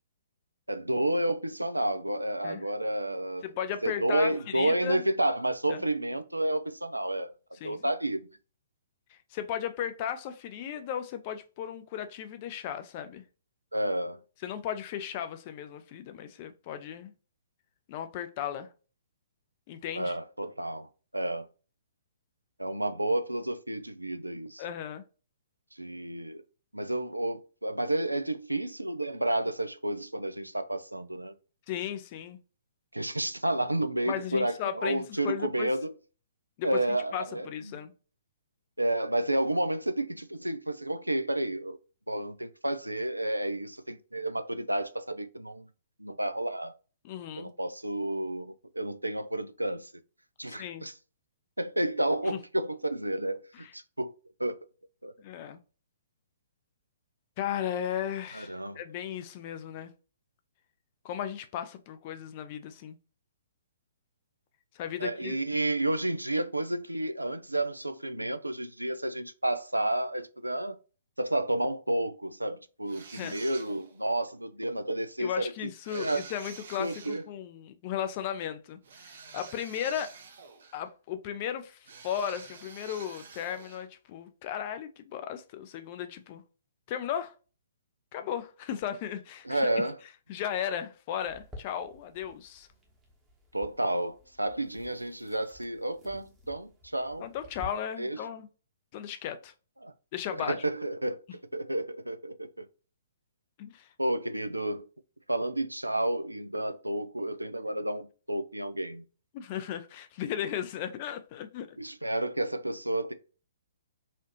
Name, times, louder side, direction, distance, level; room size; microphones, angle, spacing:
voice 1, 0.7-3.4 3.8-7.3 7.6-8.2 13.7-14.2 19.9-20.9 21.1-21.5 22.6-24.6 25.7-26.4 26.7-31.3 32.9-35.9 36.6-37.8 38.8-41.8 42.1-45.7 46.0-46.7 47.4-49.9 50.4-50.9 51.6-54.1 54.4-54.6 55.0-55.1 58.3-58.8 65.0-70.8 71.2-75.5 75.9-76.2 76.8-77.2 89.4-90.0 93.5-97.3 98.0-98.2 99.8-99.9 100.3-102.7 104.0-104.9 105.3-109.0 111.8-113.1, right 1 dB, 85° right, 0.4 m, -31 dB
voice 2, 3.4-5.0 5.7-5.8 7.6-7.8 9.1-13.2 14.4-17.1 17.9-18.7 19.7-20.1 24.6-25.0 31.7-32.4 34.1-35.7 36.6-37.9 47.0-47.5 50.5-50.8 52.3-52.4 53.6-53.7 55.2-55.6 57.4-59.9 61.0-63.0 64.7-65.4 73.1-73.3 75.2-80.1 80.7-86.4 86.9-87.3 88.1-89.6 90.3-92.7 97.2-98.5 98.9-99.5 100.1-100.6 103.6-103.9 109.3-111.8, left 9 dB, 35° left, 0.5 m, -36 dB
sound 1, 72.9-74.0 75.8-77.2 78.8-80.9 81.8-83.9, right 5 dB, 55° right, 0.7 m, -48 dB
sound 2, 91.3-97.7, left 1 dB, 10° right, 0.9 m, -51 dB
4.2 x 2.4 x 2.7 m
figure-of-eight pair, 120°, 0 cm